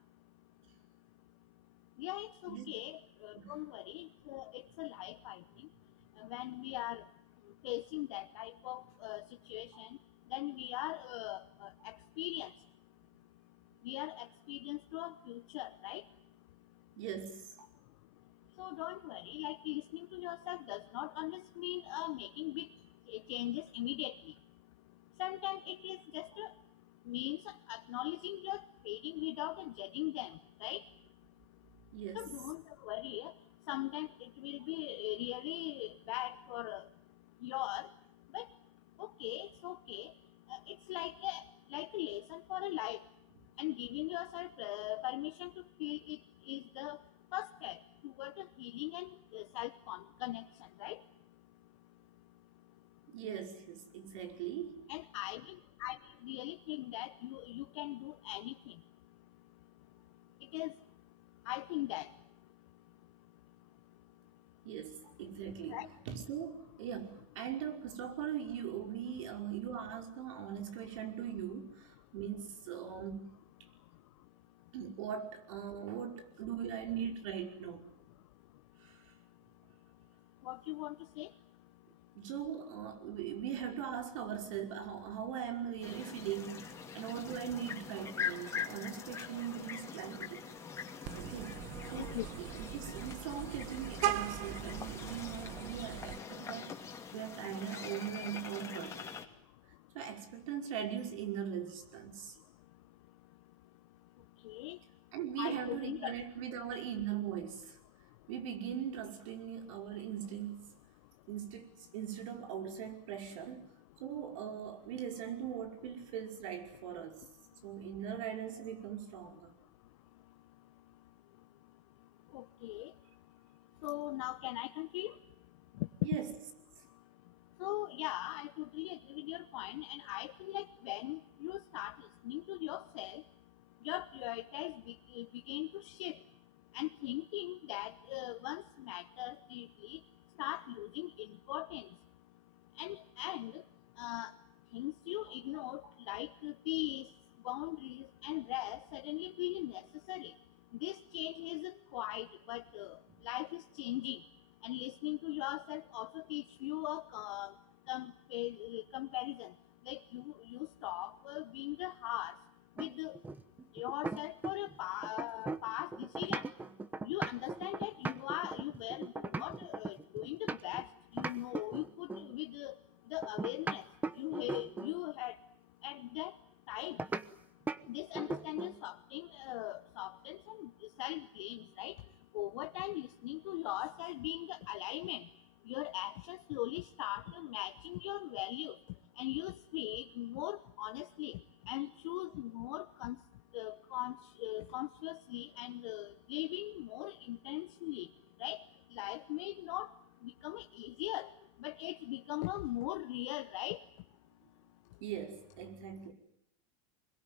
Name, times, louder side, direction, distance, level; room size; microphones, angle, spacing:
voice 1, 2.0-5.4 6.2-7.0 7.6-10.0 10.3-12.5 13.8-16.0 18.6-22.7 23.1-24.3 25.2-26.5 27.1-30.8 32.1-33.3 33.7-36.9 37.4-37.9 38.3-38.5 39.0-40.1 40.5-41.4 41.7-43.0 43.6-45.5 45.8-46.2 46.4-47.0 47.3-50.4 50.8-51.0 54.9-56.0 56.2-58.7 60.5-60.7 61.5-62.1 65.7-65.9 80.4-81.3 92.0-92.3 104.4-104.8 105.4-106.1 122.3-122.9 123.8-125.1 125.8-125.9 127.6-133.2 133.8-136.2 136.7-140.0 140.4-141.9 142.8-143.6 144.0-144.3 144.7-147.1 147.4-150.3 150.8-153.0 153.2-154.2 154.6-157.5 157.9-159.5 159.9-162.4 162.8-163.2 163.7-166.5 167.0-170.9 171.1-172.8 173.1-173.8 174.2-175.4 175.8-176.3 176.7-177.0 177.9-180.7 181.0-182.0 182.3-185.3 185.7-188.7 189.2-191.4 191.7-193.2 193.5-198.1 198.4-198.6 198.9-199.9 200.2-201.3 201.6-203.8, left 18 dB, 70° left, 1.1 m, -40 dB
voice 2, 17.0-17.7 31.9-32.3 53.1-54.8 64.6-73.3 74.7-77.9 78.8-79.0 82.2-90.5 91.1-91.6 91.9-96.7 97.1-99.0 99.9-102.4 105.1-107.8 108.3-110.8 111.3-113.7 114.0-117.2 117.6-119.5 126.0-126.3 205.0-206.1, right 9 dB, 75° right, 5.4 m, -40 dB
sound 1, 85.8-99.2, left 7 dB, 15° left, 2.7 m, -44 dB
Vehicle horn car horn honking, 91.0-96.2, right 12 dB, 50° right, 1.5 m, -39 dB
sound 2, 162.8-164.7 165.0-170.8 171.2-172.3 173.2-175.0 177.0-177.3 177.7-177.8 178.1-178.8, right 3 dB, 10° right, 1.1 m, -39 dB
25.0 x 22.0 x 9.6 m
supercardioid pair, 145°, 17 cm